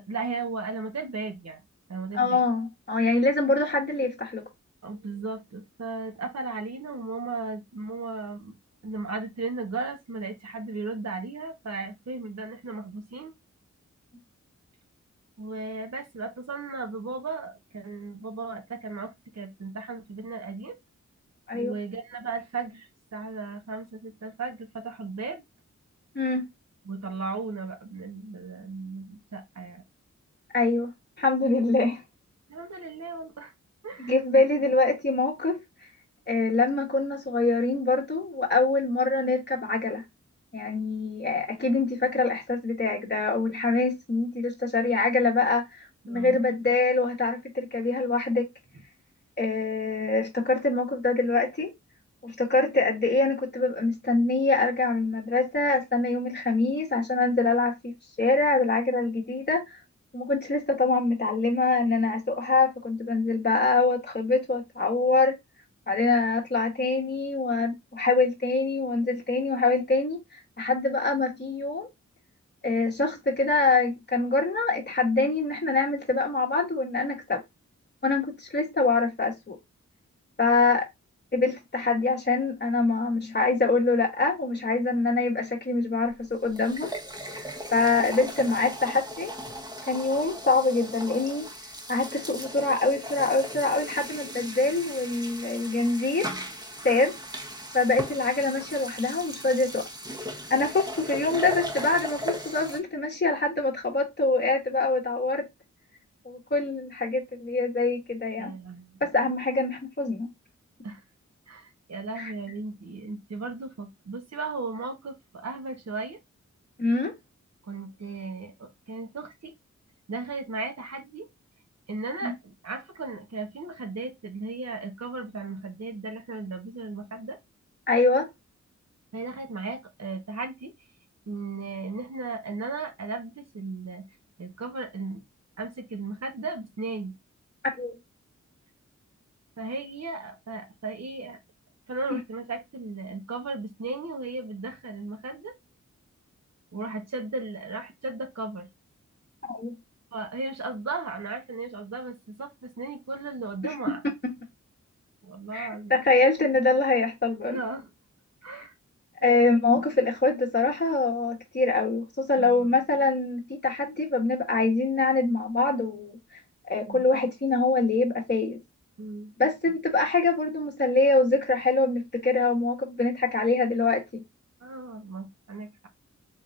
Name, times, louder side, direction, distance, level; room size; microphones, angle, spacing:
voice 1, 0.0-1.6 1.9-2.4 4.8-8.5 8.8-13.3 15.4-20.7 21.5-25.4 26.8-29.8 32.5-33.5 33.8-34.4 46.0-46.4 108.4-109.0 110.8-111.0 111.5-116.2 117.6-119.5 120.1-121.3 121.9-127.4 129.1-130.7 131.3-134.1 134.4-135.2 135.6-137.2 139.6-141.4 141.9-145.5 146.7-148.7 150.1-154.0 155.2-155.9 157.5-157.9 158.4-158.7 159.2-159.5 162.4-162.7 166.9-167.0 169.0-169.3 174.6-175.9, right 3 dB, 60° right, 1.2 m, -35 dB
voice 2, 2.1-4.4 21.5-21.7 26.1-26.5 30.5-30.9 31.2-32.0 34.0-35.6 36.3-40.0 40.5-48.5 49.4-51.7 52.2-59.8 60.1-65.4 65.9-71.9 72.6-77.4 78.0-79.6 80.4-80.9 81.3-86.9 87.3-89.3 89.9-91.5 91.9-96.3 96.8-97.2 97.7-99.8 100.5-105.5 106.2-108.5 109.0-110.3 112.2-112.3 116.8-117.1 122.2-122.3 127.9-128.3 137.8-138.0 142.1-142.2 149.5-149.7 153.6-153.9 154.2-154.3 155.5-157.6 159.2-166.2 166.7-168.6 169.4-174.2, left 3 dB, 35° left, 1.1 m, -24 dB
sound 1, 86.1-86.2 86.4-102.8, equal, 15° right, 1.0 m, -37 dB
4.1 x 3.7 x 2.4 m
wide cardioid pair, 65°, 29 cm